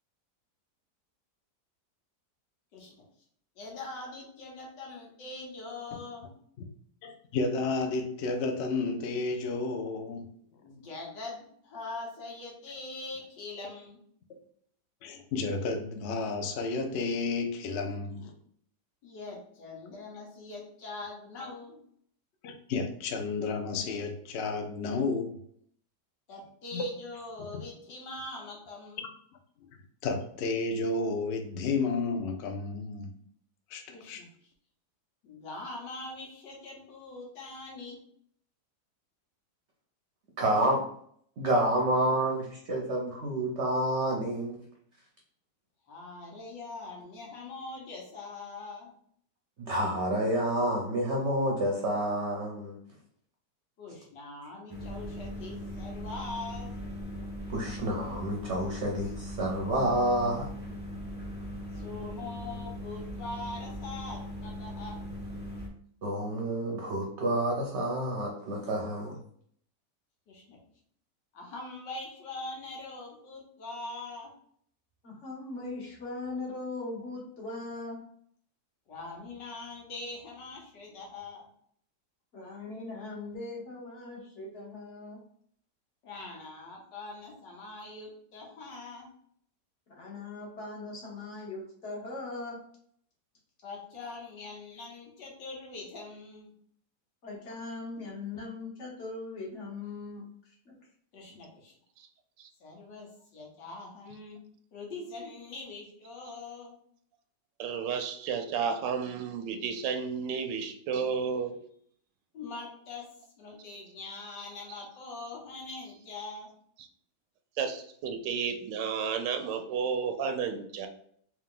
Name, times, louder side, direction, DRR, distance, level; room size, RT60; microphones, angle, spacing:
voice 1, 3.6-6.3 10.6-14.0 19.0-21.8 26.3-29.0 33.9-34.5 35.2-38.0 45.9-48.9 53.8-56.7 61.7-65.0 70.3-70.6 71.3-74.3 78.9-81.4 86.0-89.1 93.6-96.5 101.1-101.7 102.6-104.4 104.7-106.7 112.3-113.1 113.4-116.5, left 3 dB, 85° left, -1 dB, 1.8 m, -42 dB
voice 2, 7.0-10.3 15.0-18.3 22.4-25.4 26.7-26.9 27.4-27.6 30.0-33.1 33.7-34.2, left 3 dB, 65° left, 5 dB, 0.6 m, -32 dB
voice 3, 40.4-40.8 41.4-44.6 49.6-52.8 57.5-60.5 66.0-69.2, right 1 dB, 55° right, 0 dB, 0.8 m, -29 dB
sound 1, 54.7-65.7, left 1 dB, 10° left, 0.4 m, -39 dB
voice 4, 75.0-78.0 82.3-85.2 89.9-92.6 97.2-100.2 100.6-100.7, left 3 dB, 45° left, -3 dB, 1.5 m, -40 dB
voice 5, 107.6-111.6 117.6-120.9, right 6 dB, 85° right, 6 dB, 1.2 m, -32 dB
3.6 x 2.9 x 3.7 m, 0.64 s
omnidirectional pair, 1.8 m